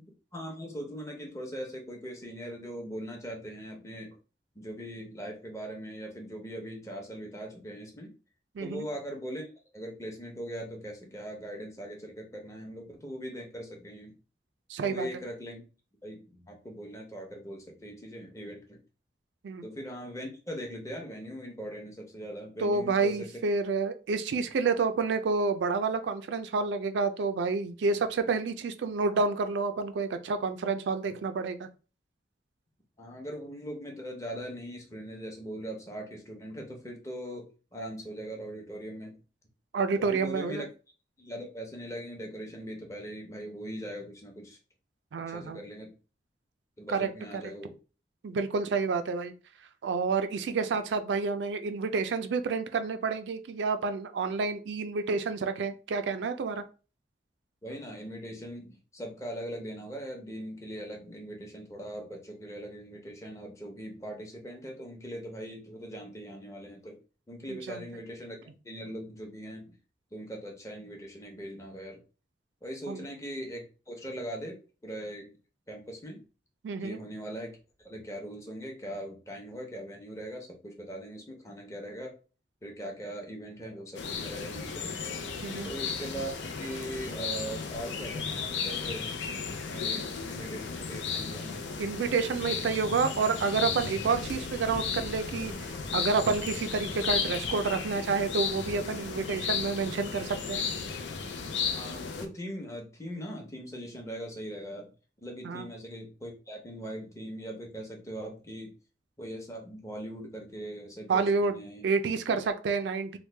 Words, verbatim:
हाँ, मैं सोचूँगा ना कि थोड़ा-सा ऐसे कोई-कोई सीनियर जो बोलना चाहते हैं अपने जो भी लाइफ़ के बारे में या फिर जो भी अभी चार साल बिता चुके हैं इसमें, हुँ, तो वो हुँ। अगर बोले अगर प्लेसमेंट हो गया तो कैसे क्या गाइडेंस आगे चलकर करना है हम लोग को, तो वो भी देख कर सकें। तो सही वो बात है। एक रख लें, भाई आपको बोलना है तो आकर बोल सकते हैं ये चीज़ें इवेंट में। हुँ। तो फिर हाँ, वेन्यू का देख लेते हैं यार, वेन्यू इम्पोर्टेंट है सबसे ज़्यादा, तो वेन्यू में कर भाई सकते हैं। फिर इस चीज़ के लिए तो अपने को बड़ा वाला कॉन्फ्रेंस हॉल लगेगा, तो भाई ये सबसे पहली चीज़ तुम नोट डाउन कर लो, अपन को एक अच्छा कॉन्फ्रेंस हॉल देखना पड़ेगा। हाँ, अगर उन लोग में तो ज़्यादा नहीं स्टूडेंट है, जैसे बोल रहे हो आप साठ स्टूडेंट है, तो फिर तो आराम से हो जाएगा ऑडिटोरियम में। ऑडिटोरियम में ऑडिटोरियम हो ही जाए। रख, ज़्यादा पैसे नहीं लगेंगे, डेकोरेशन भी तो पहले ही भाई हो ही जाएगा कुछ ना कुछ, हाँ अच्छे से कर हाँ। लेंगे तो बजट करेक्ट में आ जाएगा करेक्ट। वो। बिल्कुल सही बात है भाई। और इसी के साथ साथ भाई हमें इनविटेशंस भी प्रिंट करने पड़ेंगे कि या अपन ऑनलाइन ई इनविटेशंस रखें, क्या कहना है तुम्हारा? वही ना, इनविटेशन सबका अलग अलग देना होगा यार, डीन के लिए अलग इनविटेशन थोड़ा और बच्चों के लिए अलग इनविटेशन, और जो भी पार्टिसिपेंट है तो उनके लिए तो भाई वो तो जानते ही आने वाले हैं, तो उनके लिए भी सारे जानते हैं। इनविटेशन रखें, सीनियर लोग जो भी हैं तो उनका तो अच्छा इनविटेशन एक भेजना होगा यार। वही सोच हम। रहे हैं कि एक पोस्टर लगा दे पूरा कैंपस में हम्म कि ये हम्म। होने वाला है, कि मतलब क्या रूल्स होंगे, क्या टाइम होगा, क्या वेन्यू रहेगा, सब कुछ बता देंगे उसमें, खाना क्या रहेगा, फिर क्या क्या इवेंट है वो सब लिखा रहेगा उसमें से। हम्म। तो उसके बाद कि अ, और क्या करना है कैसे इनविटेशन को भेजना है इंडिया में। इनविटेशन में इतना ही होगा, और अगर अपन एक और चीज़ फिगर आउट कर ले कि अगर अपन किसी तरीके का ड्रेस कोड रखना चाहे तो वो भी अपन इनविटेशन में मेंशन कर सकते हैं। हाँ, वो थीम थीम ना थीम सजेशन रहेगा, सही रहेगा, मतलब कि थीम हाँ ऐसे कि कोई ब्लैक एंड वाइट थीम, या फिर कह सकते हो आप कि कोई ऐसा बॉलीवुड करके ऐसे ड्रेस हॉलीवुड पहने हैं। एटीज कर सकते हैं, नाइनटी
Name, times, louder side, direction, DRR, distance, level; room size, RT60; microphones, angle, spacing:
voice 1, 0.3-4.2 4.5-8.1 8.6-9.5 9.7-14.2 14.8-15.6 16.0-18.8 19.6-23.3 31.0-31.1 33.0-39.2 40.0-40.7 41.2-44.6 45.2-45.9 46.8-47.7 57.6-67.0 67.3-69.8 70.1-72.0 72.6-75.3 75.7-76.2 76.8-82.2 82.6-85.0 85.6-91.6 101.7-104.9 105.2-108.7 109.2-111.9, equal, 15° left, 1 dB, 0.7 m, -40 dB
voice 2, 8.6-8.9 14.7-15.1 19.4-19.6 22.6-31.7 39.7-40.6 45.1-45.6 46.9-47.1 48.2-49.3 49.8-56.6 67.5-67.8 72.9-73.0 76.6-77.0 85.4-85.7 91.8-95.5 95.9-100.7 105.4-105.7 111.1-111.6 111.8-113.2, right 4 dB, 80° right, 9 dB, 0.4 m, -29 dB
sound 1, 84.0-102.3, left 5 dB, 90° left, 0.5 m, -34 dB
3.1 x 2.2 x 3.3 m, 0.35 s
head